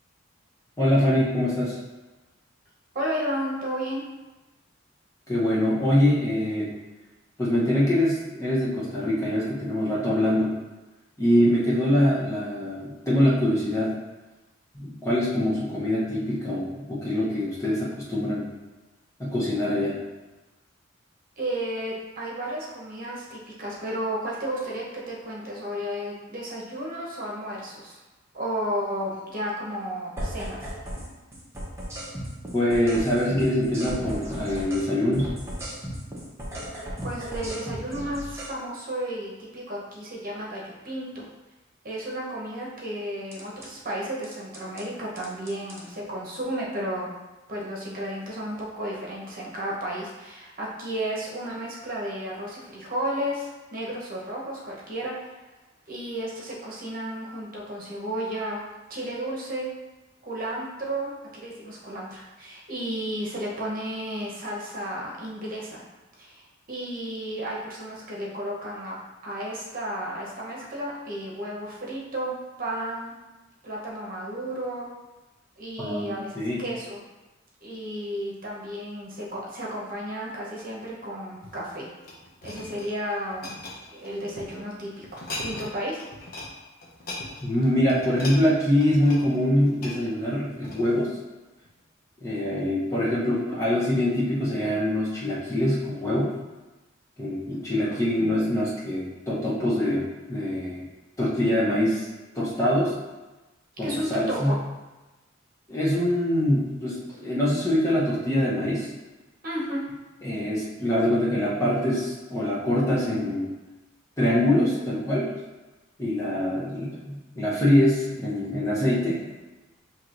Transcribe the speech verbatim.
Hola Fanny, ¿cómo estás? Hola Iván, ¿todo bien? Qué bueno. Oye, eh, pues me enteré que eres, eres de Costa Rica, ya ves que tenemos rato hablando. Y me quedó la, la, tengo la curiosidad, ¿cuál es como su comida típica o, o qué es lo que ustedes acostumbran a cocinar allá? Eh, hay varias comidas típicas, pero ¿cuál te gustaría que te cuente sobre desayunos o almuerzos? O ya como cenas. Pues a ver si quieres empezar con eh, desayunos. Pues el desayuno más famoso y típico aquí se llama gallo pinto. Es una comida que en otros países de Centroamérica también se consume, pero pues los ingredientes son un poco diferentes en cada país. Aquí es una mezcla de arroz y frijoles, negros o rojos, cualquiera, y estos se cocinan junto con cebolla, chile dulce, culantro, aquí le decimos culantro, y se le pone salsa inglesa. Y hay personas que le colocan a, a esta, a esta mezcla eh, huevo frito, pan, plátano maduro y a Ah, veces sí. queso. Y también se, co- se acompaña casi siempre con café. Ese sería el desayuno típico. ¿Y en tu país? Mm, Mira, por ejemplo, aquí es muy común desayunar eh, huevos. Eh, por ejemplo, algo así bien típico serían unos chilaquiles con huevo. El chilaquil no es más que totopos de, de tortilla de maíz tostados ¿Qué es con un salsa. totopo? Es un, pues, eh, no sé si se ubica la tortilla de maíz. Ujú. Eh, es, la verdad que la partes o la cortas en triángulos, tal cual, y la, la fríes en, en aceite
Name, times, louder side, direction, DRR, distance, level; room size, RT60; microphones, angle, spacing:
voice 1, 0.8-1.8 5.3-6.7 7.4-10.6 11.2-13.9 14.7-18.5 19.2-20.0 32.5-35.3 75.8-76.6 87.4-91.2 92.2-96.4 97.2-100.9 101.2-102.1 102.3-102.9 103.8-104.6 105.7-108.9 110.2-113.5 114.2-115.3 116.0-119.2, left 1 dB, 15° left, -7 dB, 0.8 m, -24 dB
voice 2, 2.9-4.0 21.4-28.0 28.3-30.7 37.0-41.2 41.8-47.1 47.5-55.4 55.9-58.6 58.9-59.7 60.2-65.8 66.2-69.0 69.2-72.3 72.6-73.1 73.6-74.9 75.6-77.0 77.6-81.9 82.4-83.5 83.9-86.0 103.8-104.6 109.4-109.8, right 1 dB, 45° right, -4 dB, 0.9 m, -33 dB
sound 1, 30.2-31.1 31.3-34.9 35.1-38.5 43.3-43.7 44.2-44.8 45.2-45.8, equal, 15° right, 0.8 m, -35 dB
sound 2, 81.4-84.6 85.0-85.7 86.0-86.5 86.8-91.1 91.6-91.8, left 2 dB, 50° left, 0.7 m, -39 dB
6.1 x 2.9 x 2.6 m, 1.1 s
head